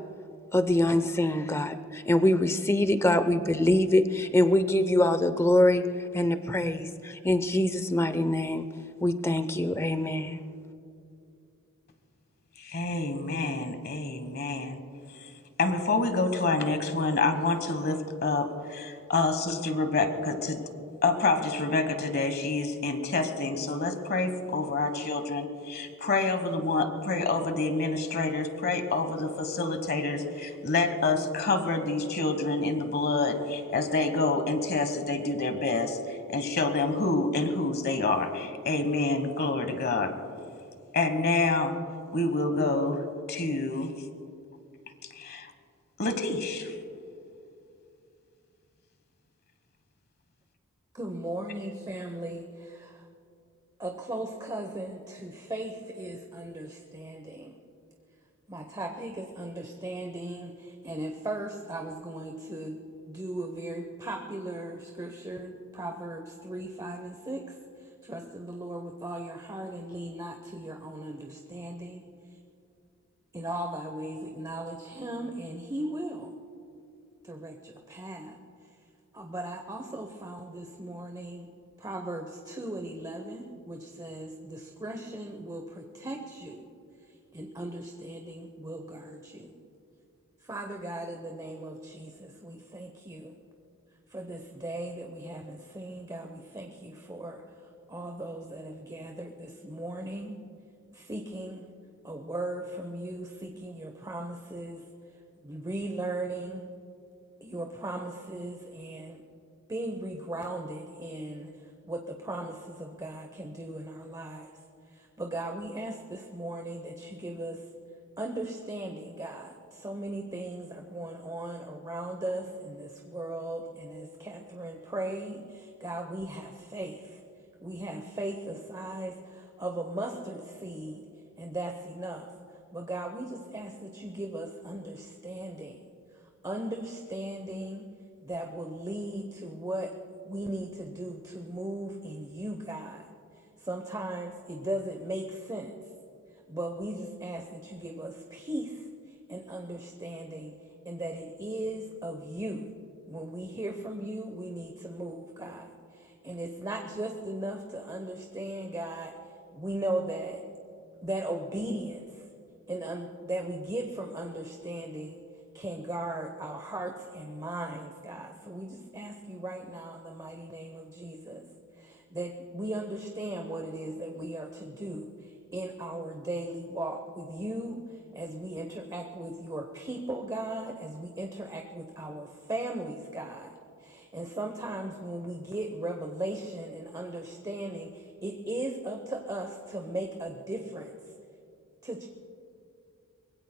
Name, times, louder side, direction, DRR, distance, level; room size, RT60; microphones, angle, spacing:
voice 1, 0.5-5.8 6.1-8.7 9.0-10.4, left 1 dB, 15° left, 11 dB, 0.6 m, -24 dB
voice 2, 12.6-14.8 15.1-15.3 15.6-20.6 21.0-40.1 40.9-41.7 42.1-43.9 45.0-45.5 46.0-46.7, left 3 dB, 50° left, 8 dB, 1.2 m, -27 dB
voice 3, 50.9-53.1 53.8-57.6 58.5-62.8 63.1-72.0 72.3-72.4 73.3-76.3 77.2-78.3 78.6-78.7 79.1-81.5 81.8-86.7 87.0-89.5 90.4-93.3 94.1-97.4 97.9-100.4 100.9-101.6 102.0-104.8 105.4-106.6 107.4-109.2 109.7-111.5 111.9-114.5 114.9-117.6 118.2-127.2 127.6-131.0 131.4-132.3 132.7-135.8 136.4-137.9 138.2-139.9 140.2-143.0 143.6-145.7 146.5-150.5 150.8-152.7 153.1-160.4 161.0-162.2 162.7-165.2 165.5-171.5 171.8-183.5 183.8-190.9 191.8-192.1, right 1 dB, 20° right, 2 dB, 0.8 m, -37 dB
24.0 x 21.5 x 2.2 m, 2.6 s
head